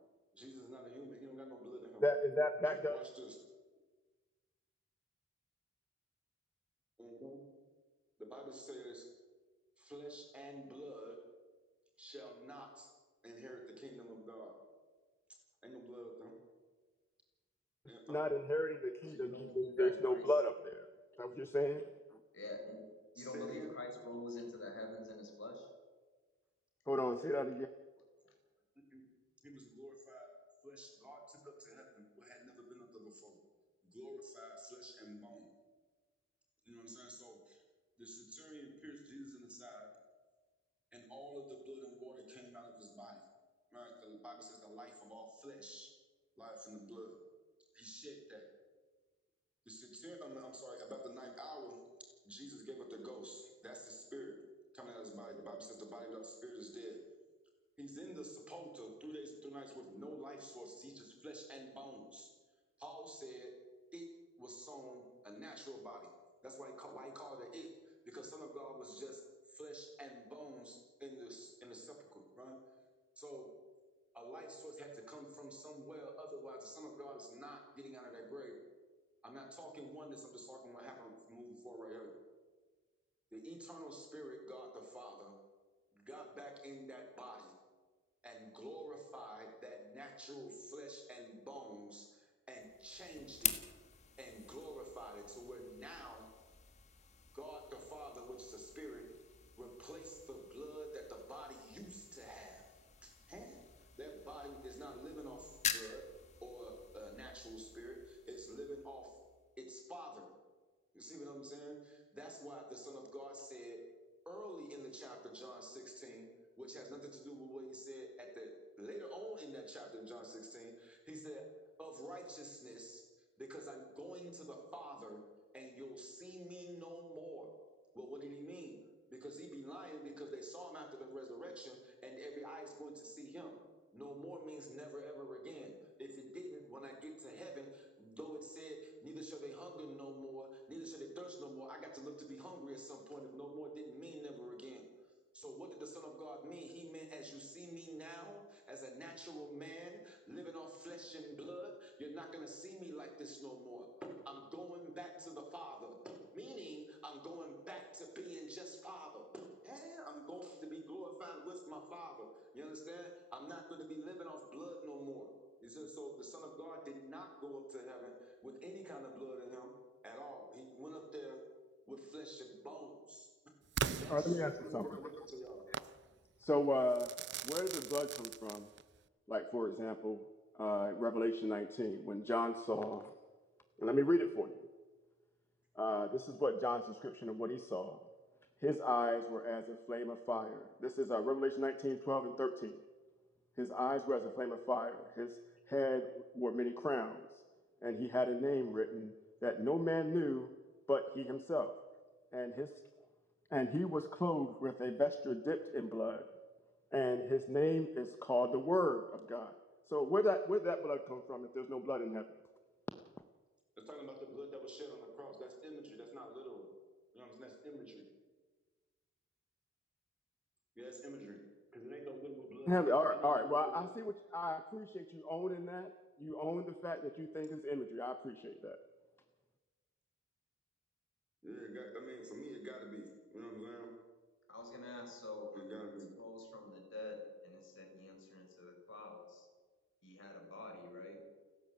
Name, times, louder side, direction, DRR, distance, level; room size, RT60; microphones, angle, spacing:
voice 1, 0.3-2.0 2.6-3.4 7.0-7.4 8.2-9.1 9.8-11.2 12.0-12.9 13.2-14.5 15.6-16.3 17.9-18.3 23.2-23.7 28.0-28.1 28.9-29.0 29.4-30.3 30.6-33.4 33.8-35.5 36.7-37.6 38.0-39.9 40.9-43.2 43.7-45.9 46.4-47.2 47.7-48.4 49.7-51.8 52.2-54.4 54.7-57.0 57.8-62.3 62.8-63.5 63.9-66.1 66.4-69.2 69.5-72.6 73.2-73.5 74.1-78.6 79.2-82.1 83.3-85.3 85.9-87.5 88.2-93.6 94.2-96.3 97.3-99.1 99.6-102.6 103.0-103.6 104.0-106.1 106.4-109.2 109.6-110.3 110.9-113.8 114.3-116.3 116.6-118.5 118.8-121.5 121.8-123.0 123.4-125.2 125.5-127.5 127.9-128.8 129.1-133.6 133.9-144.9 145.3-165.3 165.6-169.7 170.0-171.4 171.9-173.3 174.0-175.6 213.9-216.7 217.1-218.0 220.8-221.4 221.7-223.9 231.4-234.0 235.5-236.1, right 1 dB, 5° right, 1 dB, 4.1 m, -50 dB
voice 2, 2.0-3.0 18.1-20.9 21.2-21.8 26.9-27.7 174.1-174.9 176.4-177.1 177.4-178.7 179.3-180.2 180.5-183.1 183.8-184.5 185.8-188.0 188.6-192.8 193.6-195.4 195.7-197.4 197.8-199.1 199.4-200.5 200.9-201.7 202.3-202.7 203.5-206.2 206.9-209.5 209.9-212.2 222.7-225.9 226.2-228.8, left 1 dB, 10° left, 9 dB, 0.6 m, -36 dB
voice 3, 19.1-20.2 22.3-22.8 23.1-25.7 28.2-28.3 234.5-239.5 240.0-241.2, left 2 dB, 65° left, 4 dB, 5.1 m, -48 dB
sound 1, 92.6-109.5, left 9 dB, 35° left, 1.6 m, -47 dB
Crackle / Fireworks, 173.8-174.9 175.7-176.0 177.0-179.0, right 7 dB, 55° right, 0.6 m, -41 dB
30.0 x 10.5 x 8.3 m, 1.3 s
head